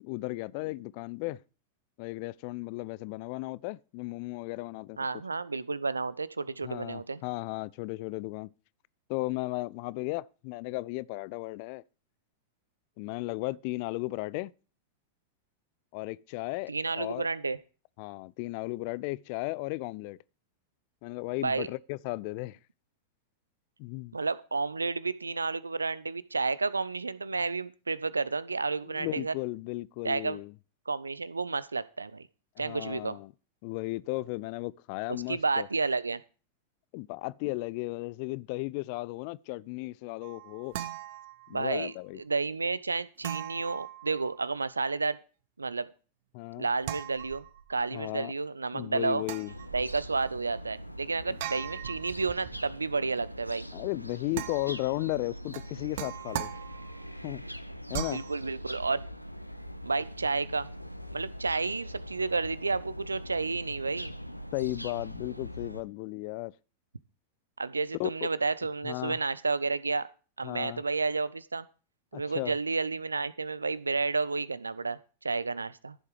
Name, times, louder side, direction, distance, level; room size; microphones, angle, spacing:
voice 1, 0.0-1.4 2.0-5.1 6.6-8.5 9.1-11.8 13.0-14.5 15.9-17.3 18.0-20.2 21.0-22.6 23.8-24.1 28.8-30.5 32.6-33.3 33.6-35.7 36.9-40.7 41.5-42.2 46.3-46.7 47.9-48.3 48.7-49.5 51.3-51.4 53.7-56.5 57.2-57.4 57.9-58.2 64.5-66.5 68.0-68.1 68.8-69.2 70.4-70.8 72.1-72.5, left 21 dB, 45° left, 0.5 m, -35 dB
voice 2, 5.0-7.2 16.7-17.6 21.4-21.7 24.1-29.3 30.0-30.4 30.9-32.3 32.6-33.2 35.1-36.2 41.5-41.9 42.2-45.2 45.6-45.9 46.6-49.3 49.7-53.7 58.1-59.0 59.8-60.7 61.1-64.1 67.6-70.1 70.4-71.7 72.1-76.0, right 4 dB, 80° right, 0.6 m, -31 dB
sound 1, 40.2-41.8 43.2-44.6 46.8-47.9 49.2-50.3 51.4-52.8 54.3-55.0 55.5-57.1 57.9-58.4, right 12 dB, 50° right, 1.0 m, -40 dB
sound 2, 49.5-65.8, equal, 90° left, 0.8 m, -42 dB
14.5 x 7.5 x 4.9 m
figure-of-eight pair, 90°, 0 cm